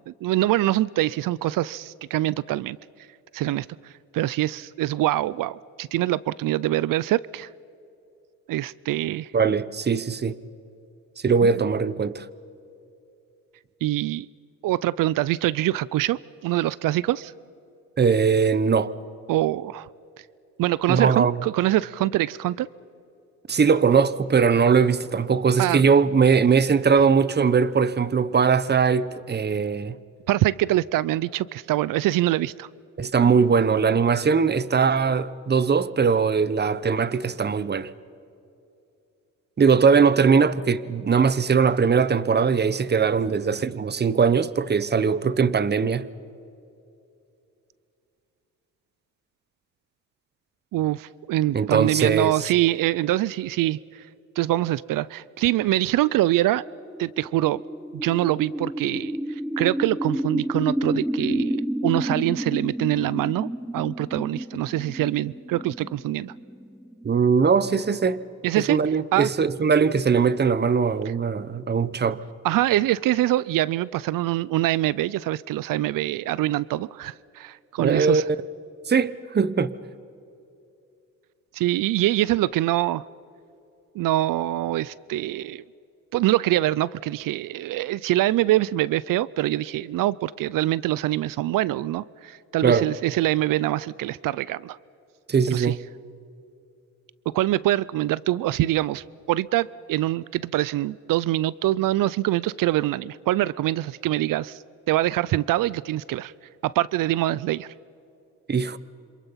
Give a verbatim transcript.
No, bueno, no son detalles, sí son cosas que cambian totalmente, te seré honesto. Pero sí es, es wow, wow. Si tienes la oportunidad de ver Berserk, este, Vale, sí, sí, sí. Sí lo voy a tomar en cuenta. y otra pregunta, ¿has visto Yu Yu Hakusho? Uno de los clásicos. Eh, no, O, bueno, ¿conoces, no, Hun- co- no. ¿conoces Hunter x Hunter? Sí lo conozco, pero no lo he visto tampoco. O sea, es que Ah, yo me, me he centrado mucho en ver, por ejemplo, Parasite. eh, Parasite, ¿qué tal está? Me han dicho que está bueno. Ese sí no lo he visto. Está muy bueno. La animación está dos dos, pero eh, la temática está muy buena. Digo, todavía no termina porque nada más hicieron la primera temporada y ahí se quedaron desde hace como cinco años porque salió creo que en pandemia. Uf, en pandemia no. Entonces, Sí, eh, entonces sí, sí. Entonces vamos a esperar. Sí, me, me dijeron que lo viera, te, te juro, yo no lo vi porque creo que lo confundí con otro de que unos aliens se le meten en la mano a un protagonista. No sé si sea el mismo. Creo que lo estoy confundiendo. mm, no, sí es ese. ¿Es Es un ese? alien, Ah, es, es un alien que se le mete en la mano a, una, a un chavo. ajá, es, es que es eso. Y a mí me pasaron un- una A M B. Ya sabes que los A M B arruinan todo con esos. Eh, sí. Sí, y, y eso es lo que no, no, este, pues no lo quería ver, ¿no? Porque dije, eh, si el A M B se me ve feo, pero yo dije, no, porque realmente los animes son buenos, ¿no? Tal vez el- Claro. es el A M B nada más el que le está regando, Sí, sí, pero sí. sí. ¿O cuál me puedes recomendar tú? Así, digamos, ahorita en un, ¿qué te parecen? Dos minutos, no, no, cinco minutos, quiero ver un anime. ¿Cuál me recomiendas así que me digas, te va a dejar sentado y lo tienes que ver? Aparte de Demon Slayer. Hijo.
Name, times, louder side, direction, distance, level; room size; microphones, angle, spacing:
voice 1, 0.1-2.8 3.3-7.5 8.5-9.3 13.8-14.3 14.6-16.2 16.4-17.3 19.3-19.9 20.6-22.7 25.6-25.9 30.3-32.7 50.7-54.0 54.4-56.6 57.0-57.6 57.9-66.3 68.4-68.8 69.1-69.3 72.4-78.2 81.5-83.0 83.9-85.6 86.1-94.8 95.5-95.7 97.3-104.6 104.9-106.3 106.6-107.7, right 15 dB, 90° right, 0.5 m, -24 dB
voice 2, 9.3-10.4 11.2-12.3 18.0-18.9 20.9-21.4 23.5-29.9 33.0-37.9 39.6-46.0 51.5-52.5 67.0-68.2 68.6-72.2 77.8-78.4 78.9-79.7 92.6-92.9 95.3-95.8 108.5-108.8, right 5 dB, 30° right, 0.9 m, -20 dB
sound 1, 56.1-67.7, equal, ahead, 0.8 m, -31 dB
27.5 x 26.5 x 5.7 m
cardioid pair, 100°, 32 cm